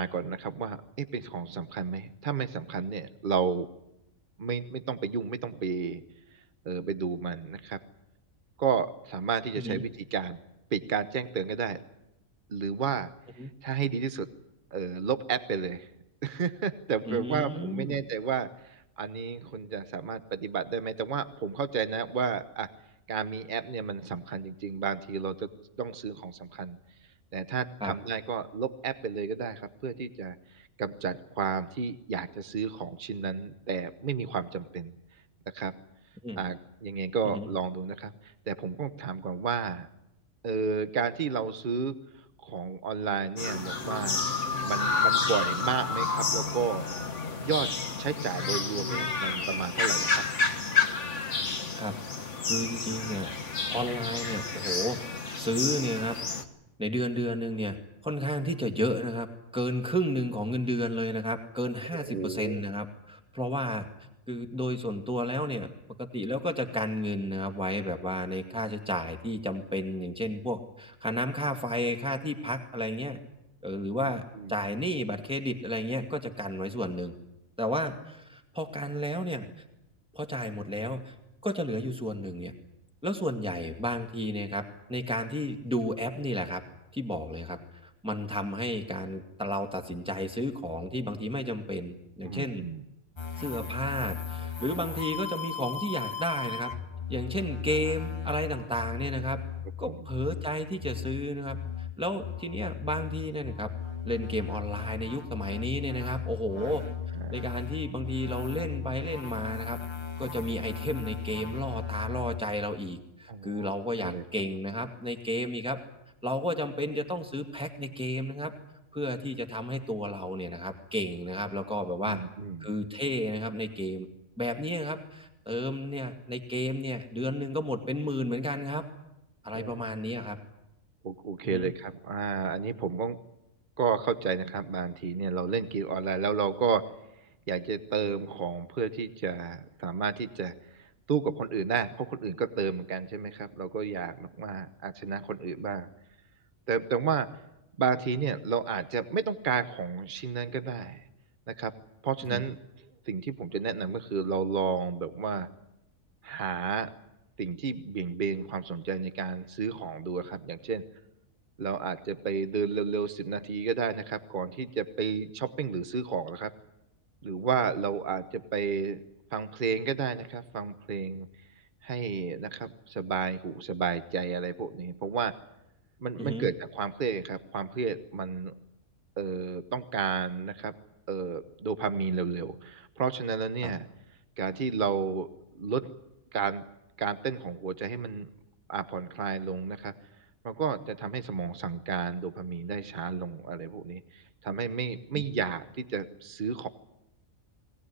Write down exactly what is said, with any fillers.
อ่าก่อนนะครับว่าเอ๊ะเป็นของสำคัญไหมถ้าไม่สำคัญเนี่ยเราไม่ไม่ต้องไปยุ่งไม่ต้องไปเอ่อไปดูมันนะครับก็สามารถที่จะใช้อือฮึวิธีการปิดการแจ้งเตือนก็ได้หรือว่าอือฮึถ้าให้ดีที่สุดเอ่อลบแอปไปเลยแต่อืแบบว่าผมไม่แน่ใจมว่าอันนี้คุณจะสามารถปฏิบัติได้ไหมแต่ว่าผมเข้าใจนะว่าอะการมีแอปเนี่ยมันสำคัญจริงๆบางทีเราจะต้องซื้อของสำคัญ แต่ถ้าครับทำได้ก็ลบแอปไปเลยก็ได้ครับเพื่อที่จะกำจัดความที่อยากจะซื้อของชิ้นนั้นแต่ไม่มีความจำเป็นนะครับอืมอ่ายังไงก็อือฮึลองดูนะครับแต่ผมต้องถามก่อนว่าเอ่อการที่เราซื้อของออนไลน์เนี่ยแบบว่ามันมันบ่อยมากไหมครับแล้วก็ยอดใช้จ่ายโดยรวมเนี่ยมันประมาณเท่าไรเหรอครับครับคือจริงๆเนี่ยออนไลน์เนี่ยโอ้โฮซื้อเนี่ยนะครับในเดือนเดือนหนึ่งเนี่ยค่อนข้างที่จะเยอะนะครับเกินครึ่งหนึ่งของเงินเดือนเลยนะครับเกินโอ้โฮห้าสิบเปอร์เซ็นต์นต์นะครับเพราะว่าคือโดยส่วนตัวแล้วเนี่ยปกติแล้วก็จะกันเงินนะครับไว้แบบว่าในค่าใช้จ่ายที่จำเป็นอย่างเช่นพวกค่าน้ำค่าไฟค่าที่พักอะไรเงี้ยเอ่อหรือว่าอืมจ่ายหนี้บัตรเครดิตอะไรเงี้ยก็จะกันไว้ส่วนหนึ่งแต่ว่าพอกันแล้วเนี่ยพอจ่ายหมดแล้ว ก็จะเหลืออยู่ส่วนหนึ่งเนี่ยแล้วส่วนใหญ่บางทีเนี่ยครับในการที่ดูแอปนี่แหละครับที่บอกเลยครับมันทำให้การตเราตัดสินใจซื้อของที่บางทีไม่จำเป็นออืย่างเช่นมเสื้อผ้าหรือบางทีก็จะมีของที่อยากได้นะครับอย่างเช่นเกมอะไรต่างๆเนี่ยนะครับก็ครับผมเผลอใจที่จะซื้อนะครับแล้วทีเนี้ยบางทีเนี่ยนะครับเล่นเกมออนไลน์ในยุคสมัยนี้เนี่ยนะครับโอ้โฮในอาการที่บางทีเราเล่นไปเล่นมานะครับ ก็จะมีไอเทมในเกมล่อตาล่อใจเราอีก อ๋คือเราก็ออยากเก่งนะครับในเกมอีกครับเราก็จำเป็นจะต้องซื้อแพ็กในเกมนะครับเพื่อที่จะทำให้ตัวเราเนี่ยนะครับเก่งนะครับแล้วก็แบบว่าอืมคือเท่นะครับในเกมแบบนี้ครับเติมเนี่ยในเกมเนี่ยเดือนหนึ่งก็หมดเป็นหมื่นเหมือนกันครับอะไรประมาณนี้อะครับโอโอเคอือฮึเลยครับอาอันนี้ผมก็ก็เข้าใจนะครับบางทีเนี่ยเราเล่นเกมออนไลน์แล้วเราก็อยากจะเติมของเพื่อที่จะสามารถที่จะสู้กับคนอื่นได้เพราะคนอื่นก็เติมเหมือนกันใช่ไหมครับเราก็อยากแบบว่าอาชนะคนอื่นบ้างแต่แต่ว่าบางทีเนี่ยเราอาจจะไม่ต้องการของชิ้นนั้นก็ได้นะครับเพราะอือฮึฉะนั้นสิ่งที่ผมจะแนะนำก็คือเราลองแบบว่าหาสิ่งที่เบี่ยงเบนความสนใจในการซื้อของดูอะครับอย่างเช่นเราอาจจะไปเดินเร็วๆสิบนาทีก็ได้นะครับก่อนที่จะไปชอปปิงหรือซื้อของนะครับหรือว่าเราอาจจะไปฟังเพลงก็ได้นะครับฟังเพลงให้นะครับสบายหูสบายใจอะไรพวกนี้เพราะว่ามันอือฮึมันเกิดจากความเครียดอะครับความเครียดมันเอ่อต้องการนะครับเอ่อโดพามีนเร็วๆ เพราะฉะนั้นแล้วเนี่ยครับการที่เราลดการการเต้นของหัวใจให้มันอ่าผ่อนคลายลงนะครับมันก็จะทำให้สมองสั่งการโดพามีนได้ช้าลงอะไรพวกนี้ทำให้ไม่ไม่อยากที่จะซื้อของ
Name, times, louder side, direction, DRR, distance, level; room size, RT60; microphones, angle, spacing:
voice 1, 0.0-3.7 4.4-6.0 6.6-7.8 8.6-10.4 10.7-11.8 12.5-13.1 13.6-14.3 14.7-15.9 16.2-22.7 23.1-25.5 25.8-26.8 27.3-30.4 30.8-34.9 35.5-35.7 36.4-38.1 38.5-39.9 40.4-42.0 42.4-44.3 44.6-46.8 47.4-47.7 48.0-50.2 61.9-62.6 74.0-74.5 92.2-92.8 99.8-100.1 106.6-106.8 107.1-107.4 113.3-113.7 114.0-114.2 122.0-122.7 129.5-130.3 131.0-133.2 133.8-136.8 137.5-140.5 140.8-145.9 146.7-147.3 147.8-151.0 151.5-151.7 152.0-152.6 153.1-155.5 156.2-156.9 157.4-160.8 161.6-166.5 167.2-169.0 169.3-171.3 171.8-175.3 176.0-178.5 179.2-180.8 181.1-183.9 184.4-185.3 185.5-185.9 186.3-186.6 187.0-188.3 188.7-189.9 190.4-196.7, right 6 dB, 40° right, 12 dB, 1.1 m, -31 dB
voice 2, 17.1-17.9 27.8-27.9 36.2-36.4 37.3-37.5 51.7-51.9 52.5-53.3 53.7-56.4 56.8-57.8 58.0-59.3 59.5-63.9 64.3-65.7 66.0-73.2 73.6-74.2 74.5-77.1 77.6-79.5 80.1-81.1 81.4-82.5 83.0-86.6 86.9-92.7 93.4-96.7 97.1-99.4 99.8-103.7 104.0-109.8 110.2-115.8 116.2-118.5 118.9-122.2 122.6-124.1 124.4-128.8 129.4-130.4 131.4-131.7 152.3-152.4 176.2-176.5 183.6-183.7, equal, 5° right, 5 dB, 2.1 m, -32 dB
sound 1, 43.4-56.4, left 5 dB, 60° left, 1.8 m, -30 dB
sound 2, 93.2-112.4, left 7 dB, 25° left, 0.9 m, -37 dB
21.5 x 18.5 x 9.8 m, 0.89 s
omnidirectional pair, 1.5 m